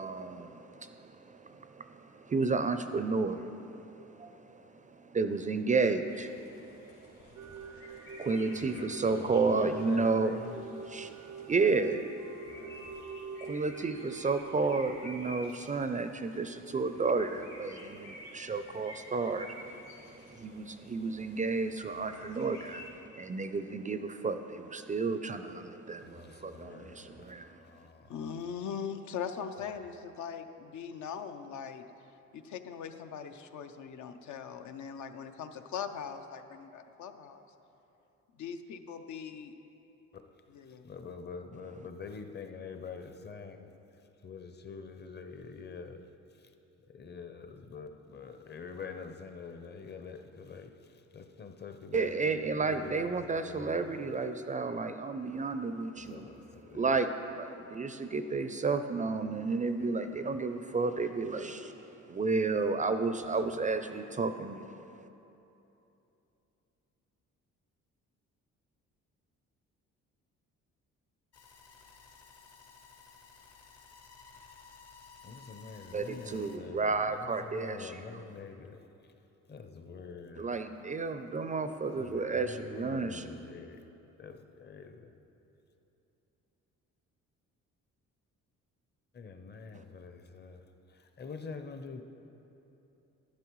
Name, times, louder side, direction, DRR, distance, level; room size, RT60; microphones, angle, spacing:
voice 1, 0.0-10.3 10.9-12.1 13.4-27.6 51.9-56.3 56.7-65.1 75.9-78.2 80.4-83.3 89.7-89.8, right 4 dB, 25° right, 9 dB, 0.4 m, -32 dB
sound 1, 6.1-22.9, left 1 dB, 90° left, 1.9 m, -52 dB
sound 2, 7.4-15.1, right 4 dB, 85° right, 0.5 m, -45 dB
voice 2, 8.5-10.6 12.4-13.2 26.0-28.3 40.1-40.3 40.6-43.7 44.2-46.0 46.4-46.5 46.9-54.1 56.0-57.0 63.2-63.5 75.2-78.8 79.5-80.6 82.0-83.8 84.2-85.2 89.1-92.0, left 5 dB, 35° left, 7 dB, 0.7 m, -46 dB
voice 3, 28.1-31.8 32.3-37.4 38.4-39.5 40.5-40.9, left 7 dB, 70° left, 8 dB, 0.6 m, -40 dB
sound 3, 71.3-76.6, left 5 dB, 55° left, 1.1 m, -55 dB
11.5 x 9.9 x 3.1 m, 3.0 s
cardioid pair, 90°, 30 cm